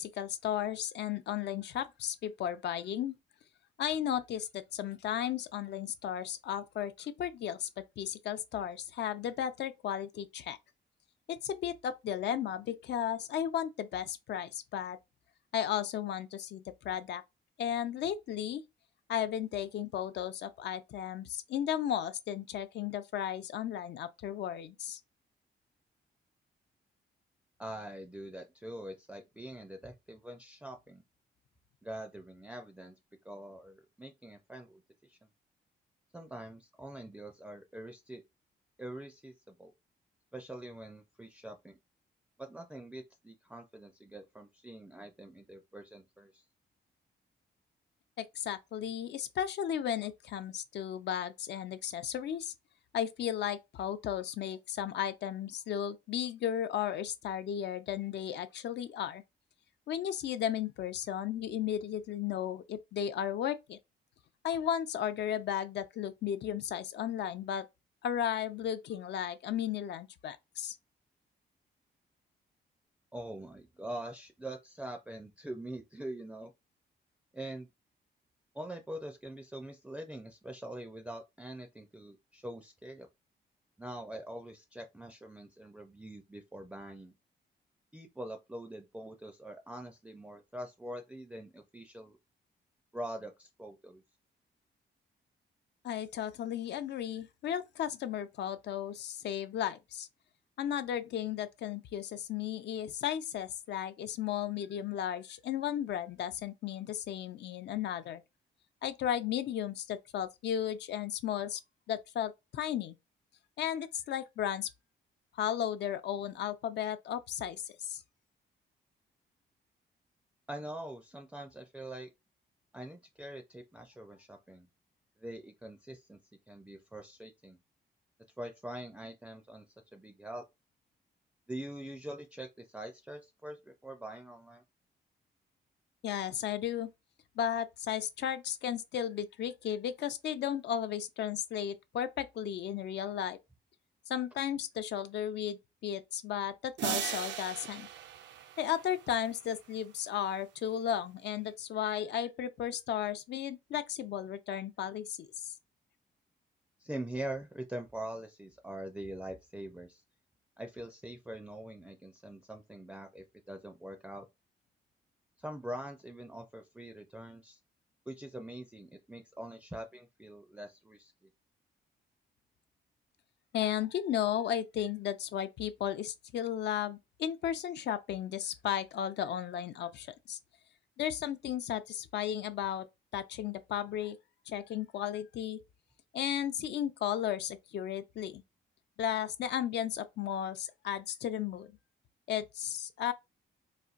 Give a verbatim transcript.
physical stores and online shops before buying. I noticed that sometimes online stores offer cheaper deals but physical stores have the better quality check. It's a bit of dilemma because I want the best price but I also want to see the product. And lately, I've been taking photos of items in the malls then checking the price online afterwards. I do that too. It's like being a detective when shopping, gathering evidence before making a final decision. Sometimes online deals are irresi- irresistible, especially when free shopping. But nothing beats the confidence you get from seeing item in their person first. Exactly, especially when it comes to bags and accessories. I feel like photos make some items look bigger or sturdier than they actually are. When you see them in person, you immediately know if they are worth it. I once ordered a bag that looked medium sized online but arrived looking like a mini lunchbox. Oh my gosh, that's happened to me too, you know. And online photos can be so misleading, especially without anything to show scale. Now I always check measurements and reviews before buying. People uploaded photos are honestly more trustworthy than official products photos. I totally agree. Real customer photos save lives. Another thing that confuses me is sizes like small, medium, large, and one brand doesn't mean the same in another. I tried mediums that felt huge and smalls that felt tiny. And it's like brands follow their own alphabet of sizes. I know, sometimes I feel like I need to carry a tape measure when shopping. The inconsistency can be frustrating. That's why trying items on such a big help. Do you usually check the size charts first before buying online? Yes, I do. But size charts can still be tricky because they don't always translate perfectly in real life. Sometimes the shoulder width fits, but the torso doesn't. The other times the sleeves are too long, and that's why I prefer stores with flexible return policies. Same here, return policies are the lifesavers. I feel safer knowing I can send something back if it doesn't work out. Some brands even offer free returns, which is amazing. It makes online shopping feel less risky. And you know, I think that's why people still love in person shopping despite all the online options. There's something satisfying about touching the fabric, checking quality, and seeing colors accurately. Plus, the ambience of malls adds to the mood. It's a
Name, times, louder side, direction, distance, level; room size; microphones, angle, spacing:
voice 1, 0.0-3.2 3.8-7.7 8.0-10.6 11.3-15.0 15.5-17.2 17.6-18.6 19.1-25.0 48.2-52.5 52.9-59.2 59.9-63.8 64.4-67.7 68.0-70.8 95.8-100.1 100.6-108.2 108.8-111.6 111.9-112.9 113.6-114.7 115.3-118.0 136.0-136.9 137.4-143.4 144.1-147.9 148.6-155.5 173.5-180.4 181.0-182.9 183.1-184.2 184.5-185.6 186.1-188.4 189.0-191.7 192.3-193.1, left 10 dB, 70° left, 0.4 m, -34 dB
voice 2, 27.6-31.0 31.8-33.0 33.2-34.8 35.1-35.2 36.1-38.2 38.8-39.7 40.3-41.8 42.4-46.4 73.1-76.5 77.3-77.7 78.5-83.1 83.8-87.1 87.9-92.2 92.9-94.0 120.5-122.1 122.7-124.7 125.2-126.2 126.5-127.6 128.4-129.7 129.9-130.4 131.5-134.6 156.8-160.0 160.6-164.3 165.4-167.6 168.1-171.1, right 1 dB, 5° right, 0.4 m, -44 dB
sound 1, 146.8-149.3, right 10 dB, 80° right, 0.5 m, -38 dB
4.1 x 2.5 x 2.4 m
cardioid pair, 130°, 18 cm